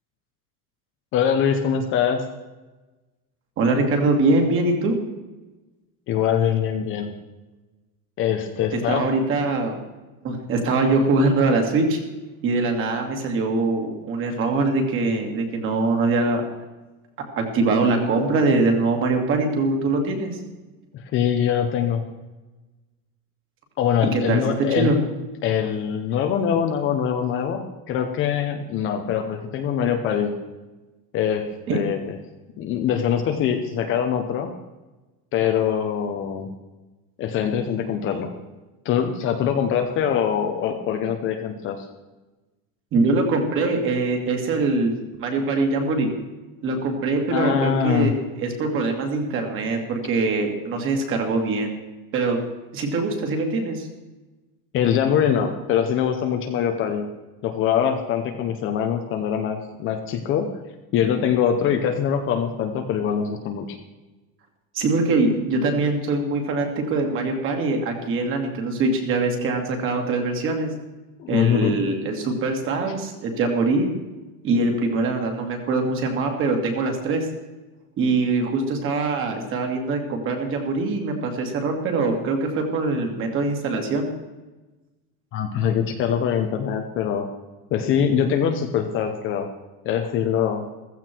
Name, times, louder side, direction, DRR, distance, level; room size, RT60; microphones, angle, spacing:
voice 1, 1.1-2.2 6.1-7.1 8.2-9.1 21.1-22.0 23.8-24.9 25.4-30.3 31.1-32.1 32.6-34.5 35.3-36.5 37.2-38.3 38.8-41.8 47.3-48.1 54.7-57.0 57.4-60.5 60.9-63.8 71.2-71.8 85.3-87.3 87.7-89.5 89.8-90.6, left 8 dB, 30° left, 5 dB, 1.0 m, -23 dB
voice 2, 3.6-5.0 8.7-9.8 10.2-12.0 12.4-16.4 17.4-20.3 24.1-25.0 31.7-31.8 42.9-44.9 45.2-46.1 46.6-48.1 48.4-51.7 52.1-52.4 52.7-53.9 64.7-70.7 71.3-73.9 74.4-77.3 78.0-84.1, right 3 dB, 30° right, 4 dB, 2.5 m, -23 dB
15.5 x 14.5 x 4.6 m, 1.1 s
supercardioid pair, 175°, 43 cm